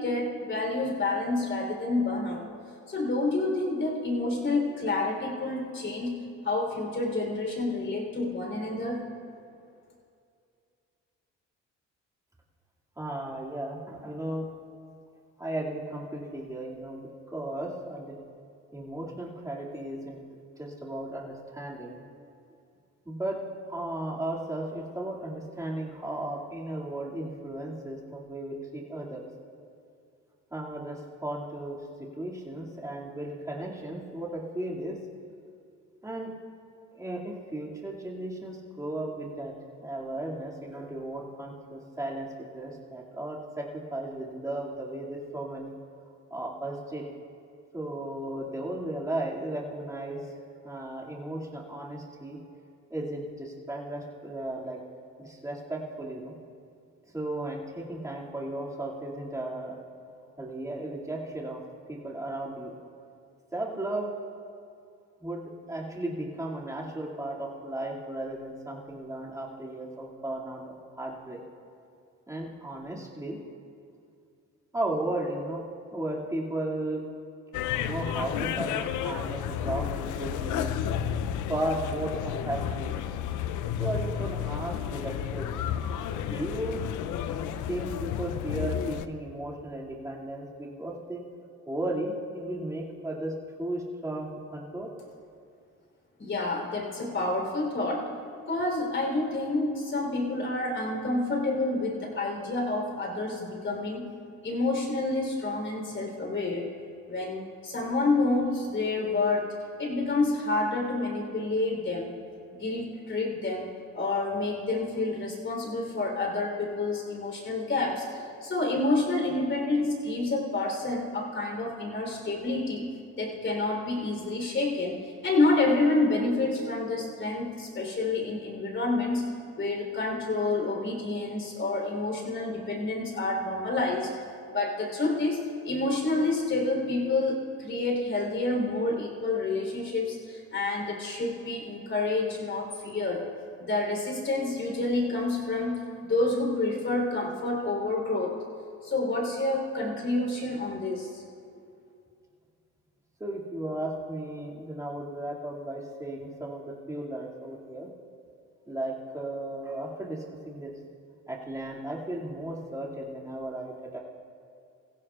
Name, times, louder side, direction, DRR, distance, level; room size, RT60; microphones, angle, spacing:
voice 1, 0.0-2.4 2.9-9.0 96.2-98.1 98.5-104.1 104.4-106.7 107.1-112.1 112.5-122.9 123.2-129.3 129.6-134.1 134.5-143.2 143.6-148.4 148.8-151.2, left 2 dB, 40° left, 0 dB, 3.7 m, -28 dB
voice 2, 13.0-14.5 15.4-18.2 18.7-20.2 20.6-22.3 23.1-23.4 23.7-29.3 30.5-35.0 36.0-36.3 36.9-39.5 39.8-42.3 42.5-45.7 46.3-47.1 47.7-50.3 50.6-52.4 52.9-54.8 55.2-56.3 57.1-59.8 60.4-61.6 61.9-62.7 63.5-64.1 65.2-71.4 72.3-73.4 74.7-75.6 75.9-77.0 77.7-80.7 81.5-83.0 83.8-85.7 86.1-86.8 87.7-91.2 91.7-94.9 153.2-157.9 158.7-160.7 161.3-164.0, right 1 dB, 10° right, -4 dB, 2.3 m, -35 dB
sound 1, 77.5-89.1, left 9 dB, 80° left, 0.6 m, -32 dB
20.5 x 15.5 x 2.4 m, 2.4 s
cardioid pair, 90°, 30 cm